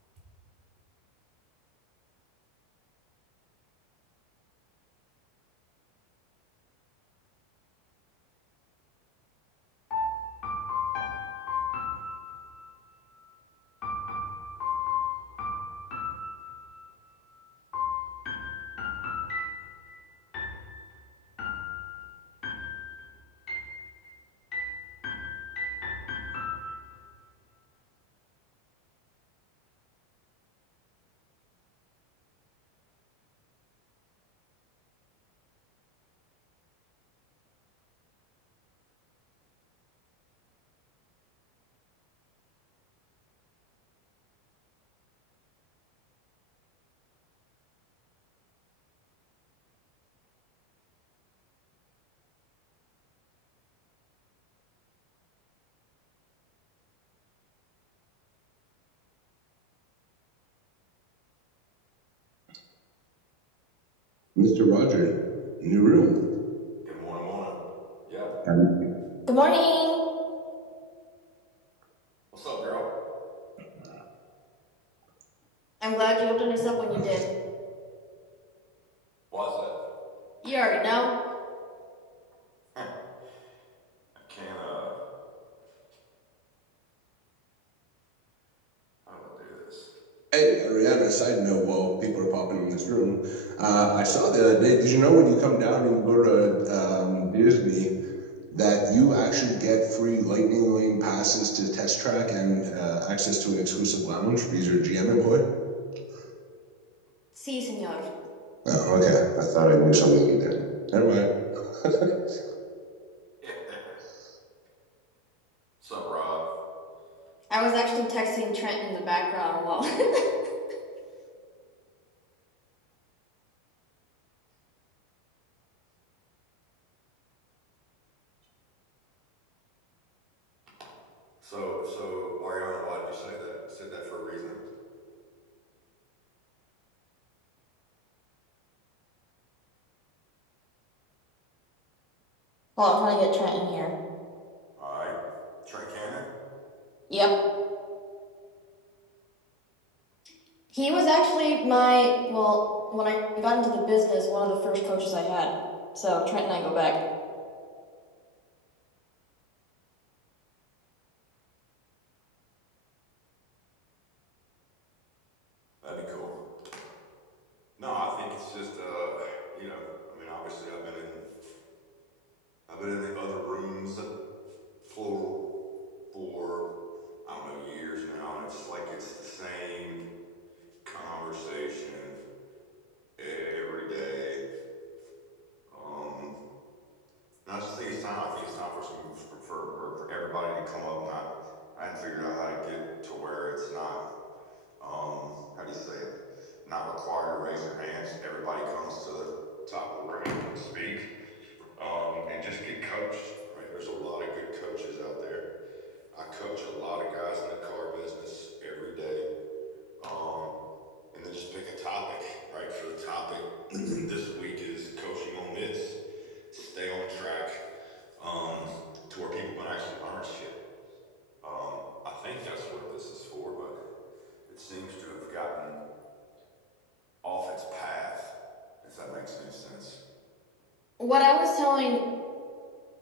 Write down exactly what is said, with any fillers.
Mister Roger, new room. Good morning, morning. Yeah. Good morning. What's up, girl? I'm glad you opened us up when you did. Why's that? You already know. I can't, uh... How do I do this? Hey, Ariana, side note, while people are popping in this room, uh, I saw the other day, did you know when you come down and go to um, Disney, that you actually get free Lightning Lane passes to Test Track and uh, access to an exclusive lounge because you're a G M employee? Si, senor. Oh, okay. I thought I knew something you didn't. Never mind. What's up, Rob? I was actually texting Trent in the background while... So, so, Ariana, why did you say that? You said that for a reason? Well, I'm trying to get Trent in here. Alright. Trent Cannon? Yep. He was actually my, well, when I got into the business, one of the first coaches I had. So, Trent and I go back. That'd be cool. No, I think it's just, uh, you know, I mean, obviously I've been in, I've been in the other rooms, plural, for, I don't know, years now, and it's like it's the same conversation every day. Um, and I just think it's time, I think it's time for some, for, for, for everybody to come up, and I, I hadn't figured out how to get it to where it's not, um, how do you say it, not required to raise their hands. Everybody comes to the top of the ring and speak, um, and just get coached, right? There's a lot of good coaches out there. I coach a lot of guys in the car business every day, um, and then just pick a topic, right? For the topic this week is coaching on this. Stay on track, um, to where people can actually learn shit. Um, I think that's what this is for, but it seems to have gotten off its path, if that makes any sense. What I was telling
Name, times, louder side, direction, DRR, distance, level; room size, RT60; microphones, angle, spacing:
sound 1, 9.9-12.7 13.8-16.8 17.7-19.9 20.3-21.0 21.4-22.1 22.4-23.1 23.5-24.1 24.5-27.0, left 5 dB, 20° left, 2.4 m, -34 dB
voice 1, 64.4-65.1 65.6-66.2 68.5-68.9 73.8-74.0 76.9-77.2 90.3-97.9 98.5-105.5 106.1-106.2 108.6-110.6 110.9-111.3 111.7-112.4 114.2-114.3, right 3 dB, 45° right, 2 dB, 1.3 m, -22 dB
voice 2, 66.8-67.6 68.1-68.3 72.3-72.9 79.3-79.7 82.7-82.9 83.2-83.6 84.3-85.0 89.1-89.9 113.4-114.0 115.8-116.4 131.4-134.6 144.8-145.2 145.7-146.3 165.8-166.4 167.8-171.6 172.7-174.1 174.8-175.4 176.1-176.7 177.2-180.0 180.9-182.2 183.2-184.6 185.7-186.3 187.5-194.1 194.8-199.3 199.7-205.8 206.1-209.3 210.0-210.5 211.1-213.4 213.7-218.8 219.1-220.5 221.4-223.9 224.5-225.7 227.2-228.3 228.8-230.0, equal, 25° right, -4 dB, 2.9 m, -37 dB
voice 3, 69.3-70.0 75.8-77.3 80.4-81.2 107.4-108.1 117.5-120.3 142.8-143.9 147.1-147.3 150.7-152.6 152.9-155.5 155.9-157.0 231.0-232.0, left 1 dB, 5° left, -3 dB, 1.7 m, -24 dB
14.5 x 6.3 x 4.7 m, 2.2 s
supercardioid pair, 175°, 0 cm